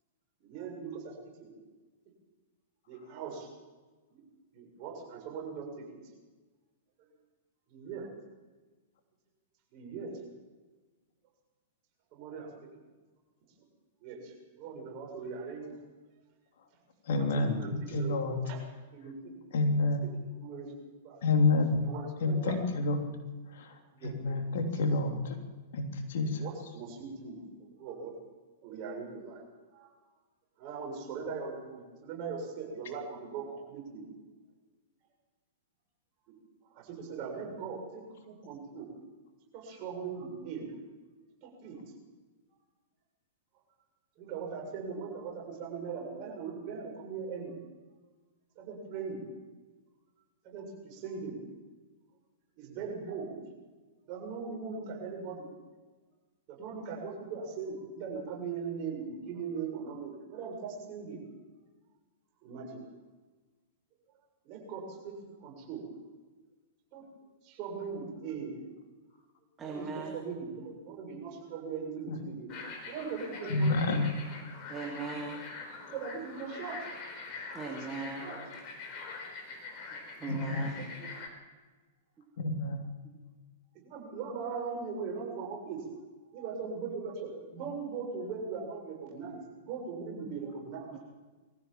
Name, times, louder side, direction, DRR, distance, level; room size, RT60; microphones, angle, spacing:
voice 1, 0.4-1.5 2.9-3.5 4.1-4.2 4.5-6.0 7.7-8.1 9.7-10.2 12.1-12.5 14.0-15.7 17.1-18.6 18.9-19.3 19.7-20.1 20.4-20.7 21.0-21.2 21.8-22.6 23.9-24.7 26.4-28.1 28.6-29.4 29.7-29.9 30.6-34.1 36.3-36.4 36.7-38.9 39.5-40.8 41.4-41.8 44.2-47.5 48.6-49.2 50.4-51.4 52.6-53.4 54.1-55.5 56.5-61.2 62.4-62.8 64.4-65.1 65.4-65.8 66.9-67.0 67.4-68.6 69.6-72.5 72.9-73.8 75.9-76.9 77.8-78.4 80.8-81.1 83.8-85.8 86.3-90.9, right 5 dB, 40° right, 0 dB, 7.2 m, -40 dB
voice 2, 17.1-18.4 19.5-20.0 21.2-21.8 22.2-23.0 23.5-23.7 24.0-25.3 25.7-26.4 72.1-72.2 73.5-74.0 80.3-80.7 82.4-82.8, left 3 dB, 55° left, 4 dB, 3.2 m, -28 dB
voice 3, 69.6-70.2 74.7-75.4 77.5-78.3 80.2-80.8 90.9-91.0, right 4 dB, 20° right, 0 dB, 2.8 m, -39 dB
sound 1, 72.5-81.3, left 4 dB, 35° left, 4.3 m, -44 dB
23.0 x 15.0 x 7.5 m, 1.3 s
figure-of-eight pair, 100°, 0 cm